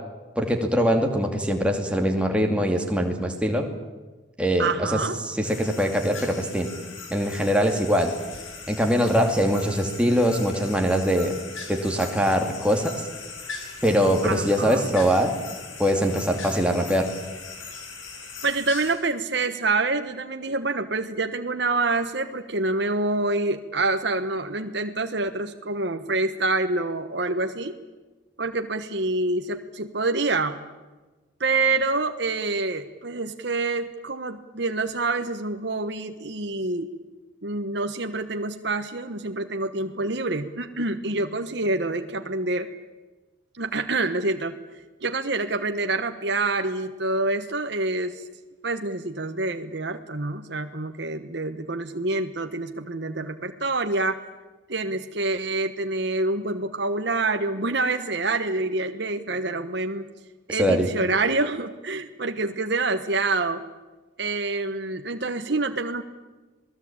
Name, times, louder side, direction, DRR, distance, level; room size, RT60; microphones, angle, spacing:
voice 1, 0.4-3.7 4.4-5.0 5.2-6.7 7.1-8.1 8.7-11.3 11.7-13.1 13.8-15.3 15.8-17.1 60.5-60.9, equal, 5° right, 3 dB, 2.5 m, -22 dB
voice 2, 4.6-5.2 14.2-14.9 18.4-27.8 28.4-30.6 31.4-36.9 37.4-42.7 43.6-44.6 45.0-48.2 48.6-54.2 54.7-60.1 60.5-63.6 64.2-66.0, right 3 dB, 60° right, 6 dB, 1.2 m, -27 dB
sound 1, 5.4-18.9, left 4 dB, 85° left, 4.7 m, -39 dB
27.0 x 19.0 x 8.8 m, 1.2 s
head